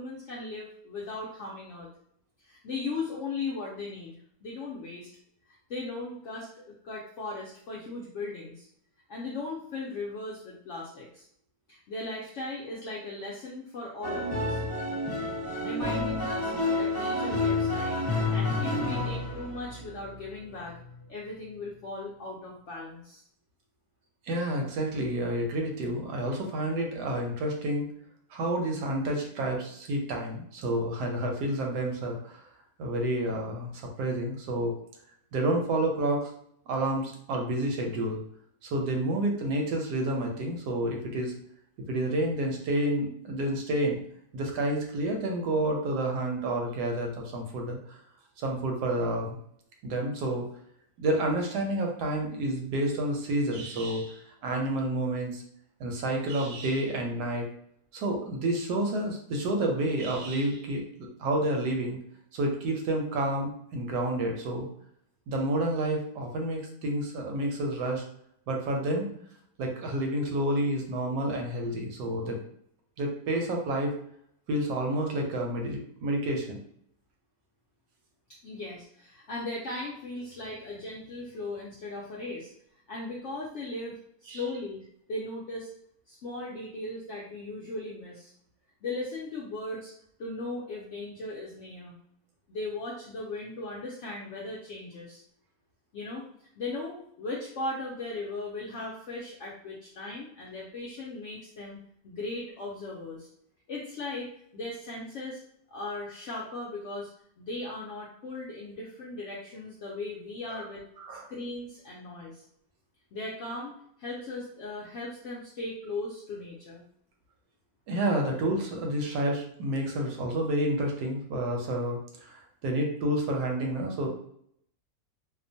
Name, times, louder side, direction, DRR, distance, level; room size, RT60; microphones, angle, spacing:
voice 1, 0.0-1.9 2.4-5.1 5.7-8.7 9.1-11.2 11.7-14.6 15.6-18.0 18.3-20.8 21.1-23.2 78.4-82.5 82.9-84.8 85.1-85.7 86.1-88.3 88.8-89.9 90.2-91.9 92.5-95.2 95.9-96.2 96.6-103.3 103.7-105.4 105.7-107.1 107.4-110.8 111.3-112.4 113.1-116.8, left 2 dB, 75° left, -4 dB, 0.6 m, -38 dB
sound 1, 14.0-20.9, left 2 dB, 15° left, 1.0 m, -29 dB
voice 2, 24.3-27.9 28.3-32.4 32.8-34.7 35.3-36.3 36.7-38.2 38.6-41.3 41.9-44.0 44.3-48.0 48.4-49.3 49.8-50.5 51.0-55.4 55.8-57.5 57.9-62.0 62.3-64.7 65.3-68.0 68.5-69.1 69.6-72.4 73.0-73.9 74.5-76.6 84.3-84.4 110.5-110.6 111.0-111.3 117.9-124.1, right 1 dB, 80° right, 1 dB, 1.2 m, -29 dB
2.8 x 2.1 x 2.6 m, 0.67 s
omnidirectional pair, 1.8 m